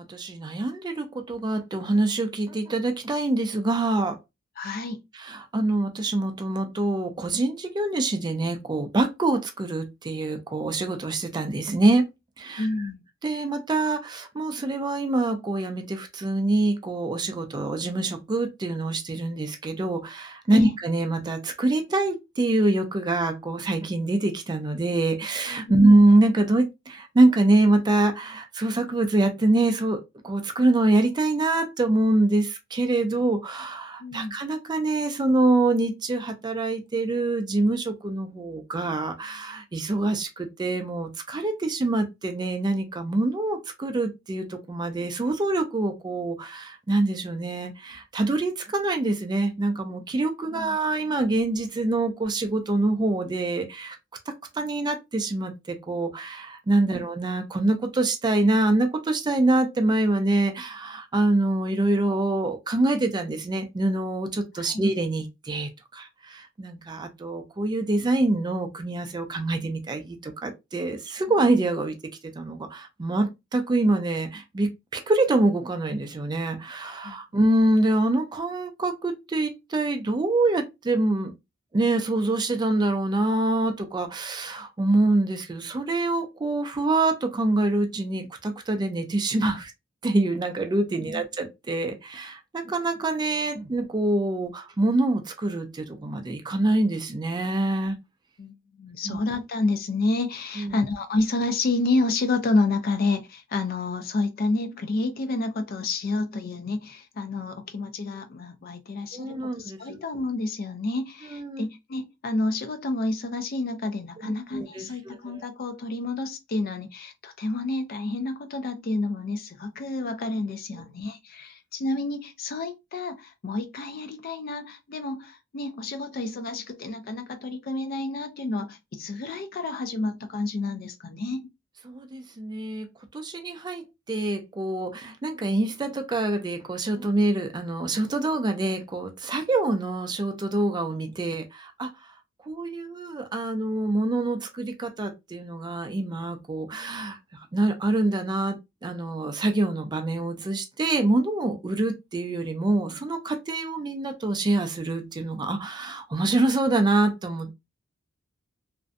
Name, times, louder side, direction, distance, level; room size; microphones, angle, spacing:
voice 1, 0.0-4.2 5.1-12.1 12.4-12.9 13.2-54.0 54.5-72.0 72.2-81.3 81.7-89.7 90.0-98.0 99.0-99.2 100.6-100.8 109.1-110.0 111.3-111.7 114.2-115.4 120.7-120.8 131.9-132.9 133.1-141.9 142.4-157.5, right 2 dB, 20° right, 0.3 m, -25 dB
voice 2, 4.6-5.0 12.6-13.0 20.5-20.7 25.7-25.9 34.0-34.3 50.5-50.8 56.9-57.0 64.6-64.8 77.0-77.2 91.0-91.2 98.4-131.5, left 2 dB, 50° left, 0.4 m, -29 dB
2.5 x 2.1 x 2.4 m
head